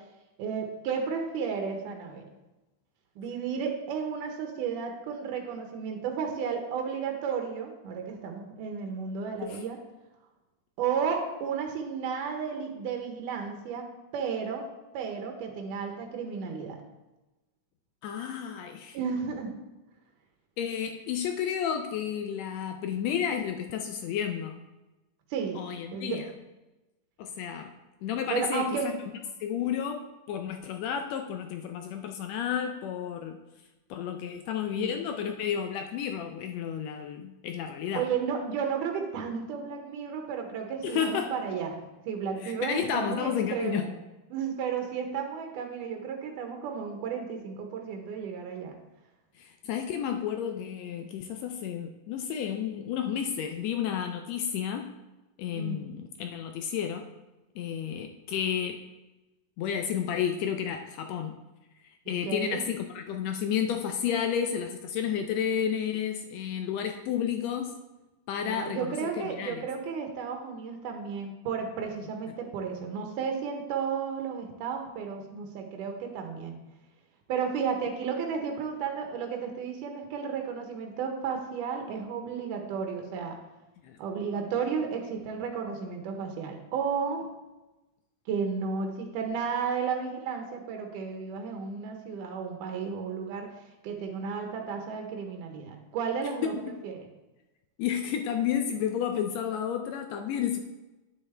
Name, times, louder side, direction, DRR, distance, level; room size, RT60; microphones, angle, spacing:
voice 1, 0.4-2.2 3.2-9.8 10.8-13.9 14.1-14.7 14.9-16.8 18.9-19.5 25.3-25.6 25.9-26.2 28.3-28.9 34.7-34.9 37.9-41.8 42.1-44.0 44.3-48.7 55.6-55.8 62.1-62.6 68.5-76.6 77.3-83.4 84.0-87.3 88.3-93.5 93.8-96.5 96.8-96.9, right 6 dB, 85° right, 3 dB, 2.4 m, -33 dB
voice 2, 18.0-19.0 20.6-24.6 25.5-26.2 27.2-27.7 28.0-28.9 29.4-33.4 33.9-38.0 40.8-41.3 42.4-43.8 49.4-54.9 55.4-57.1 57.5-58.8 59.6-61.4 62.1-67.7 68.3-69.7 83.8-84.0 96.4-96.8 97.8-100.6, left 8 dB, 80° left, 6 dB, 1.5 m, -31 dB
9.8 x 7.1 x 3.3 m, 1.1 s
omnidirectional pair, 3.6 m